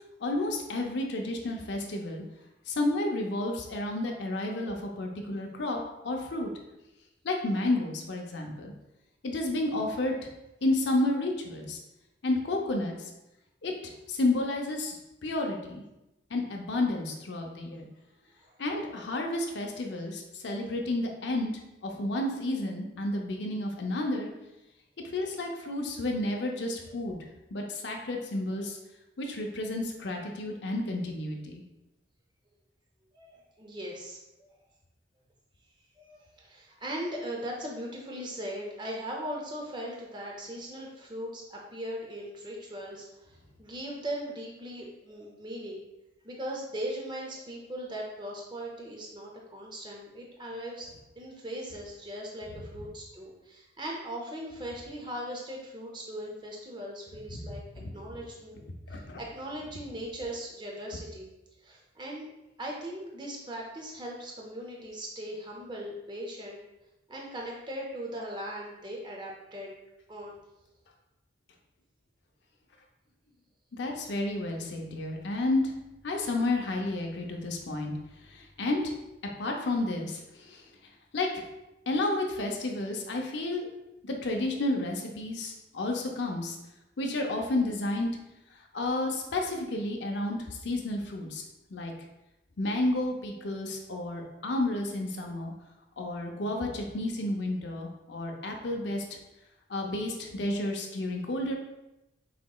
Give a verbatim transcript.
Almost every traditional festival somewhere revolves around the arrival of a particular crop or fruit, like mangoes, for example. It is being offered in summer rituals, and coconuts, it symbolizes purity and abundance throughout the year. And harvest festivals celebrating the end of one season and the beginning of another, it feels like fruits were never just food but sacred symbols which represents gratitude and continuity. And uh, that's a beautifully said. I have also felt that seasonal fruits appeared in rituals give them deeply mm, meaning because they reminds people that prosperity is not a constant. It arrives in phases just like a fruits do. And offering freshly harvested fruits during festivals feels like acknowledging acknowledging nature's generosity. And I think this practice helps communities stay humble, patient, and connected to the land they adapted on. That's very well said, dear, and I somewhere highly agree to this point. And apart from this, like along with festivals, I feel the traditional recipes also comes, which are often designed uh, specifically around seasonal fruits like mango pickles or amras in summer or guava chutneys in winter or apple based uh, based desserts during colder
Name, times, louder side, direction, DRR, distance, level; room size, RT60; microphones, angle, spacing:
voice 1, 0.2-2.2 2.7-5.8 6.0-6.5 7.2-8.7 9.2-10.3 10.6-11.8 12.2-13.1 13.6-15.8 16.3-17.9 18.6-21.5 21.8-24.3 25.1-27.2 27.5-28.8 29.2-31.6 57.3-57.4 57.8-57.9 58.9-59.2 73.7-75.7 76.0-77.9 78.2-78.9 79.4-80.6 81.1-81.4 81.9-83.7 84.0-86.6 87.0-88.1 88.7-91.4 91.7-91.9 92.6-95.5 96.0-99.0 99.7-101.5, left 2 dB, 65° left, 1 dB, 0.6 m, -31 dB
voice 2, 33.1-34.5 36.0-45.8 46.2-58.6 58.9-61.3 61.6-62.3 62.6-66.6 67.1-69.7 70.1-70.4, equal, 25° right, -1 dB, 0.5 m, -39 dB
5.9 x 2.9 x 2.3 m, 0.94 s
head